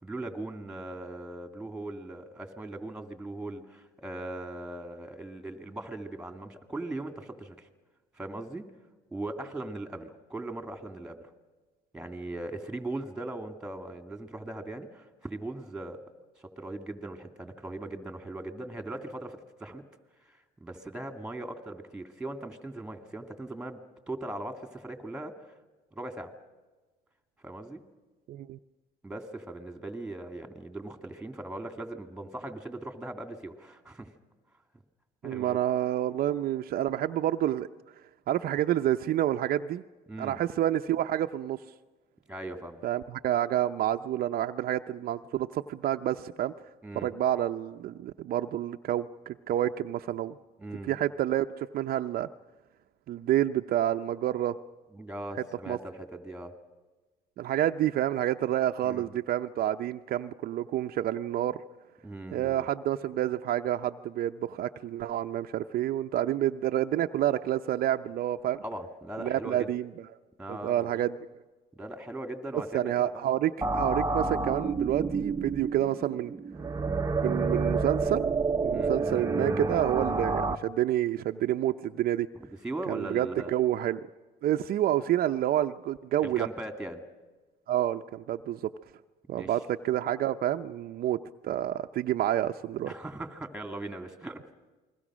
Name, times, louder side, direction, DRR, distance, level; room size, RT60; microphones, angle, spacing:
voice 1, 0.0-7.6 8.2-8.6 9.1-11.2 11.9-16.0 16.4-19.8 20.3-23.8 24.1-25.3 25.9-26.3 27.4-27.8 29.0-34.1 35.2-35.6 40.1-40.4 42.3-42.8 46.8-47.1 50.6-50.9 54.9-56.5 58.8-59.1 62.0-62.6 68.6-69.7 70.4-71.0 71.8-73.3 78.7-78.9 82.3-83.5 86.2-87.0 89.3-89.5 92.9-94.4, right 2 dB, 5° right, 7 dB, 2.5 m, -39 dB
voice 2, 28.3-28.6 35.2-37.7 38.3-39.8 40.2-41.6 42.8-46.5 46.9-50.3 50.9-52.3 53.1-54.5 55.7-55.8 57.4-61.6 62.3-68.6 69.2-69.9 70.5-71.1 72.7-76.3 77.2-78.3 78.6-82.3 82.9-84.0 84.4-86.5 87.7-88.6 89.3-92.9, right 12 dB, 60° right, 7 dB, 0.7 m, -28 dB
sound 1, 73.6-80.6, right 3 dB, 20° right, 0.8 m, -29 dB
28.5 x 21.5 x 6.3 m, 1.2 s
cardioid pair, 110°, 17 cm